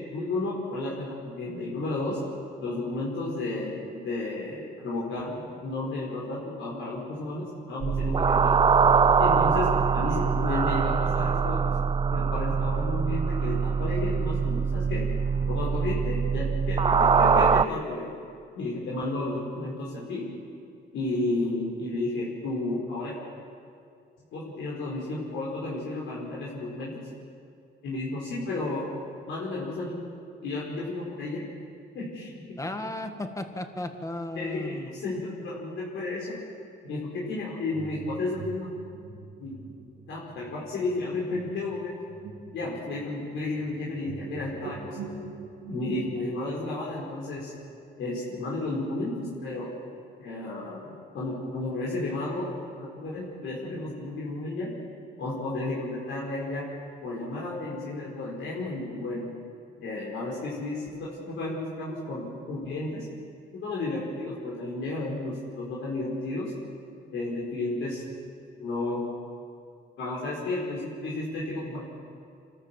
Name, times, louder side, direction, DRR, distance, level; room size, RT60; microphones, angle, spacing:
voice 1, 0.0-2.2 2.6-8.6 9.2-15.1 15.4-18.1 18.5-20.3 20.9-23.2 24.3-27.1 27.8-28.9 29.3-30.0 30.4-31.5 31.9-32.6 34.3-36.5 36.8-38.7 39.4-39.6 40.1-42.1 42.5-45.1 45.7-47.5 48.0-49.7 50.2-54.7 55.2-56.7 57.0-59.3 59.8-63.1 63.5-66.5 67.0-68.0 68.6-69.0 70.0-71.8, left 2 dB, 75° left, -5 dB, 4.9 m, -32 dB
sound 1, 7.8-17.7, right 6 dB, 25° right, 0.4 m, -23 dB
voice 2, 32.6-34.9, left 1 dB, 15° left, 6 dB, 2.0 m, -35 dB
sound 2, 37.7-46.3, right 4 dB, 85° right, 2.6 m, -44 dB
27.5 x 13.5 x 7.7 m, 2.4 s
cardioid pair, 90°, 20 cm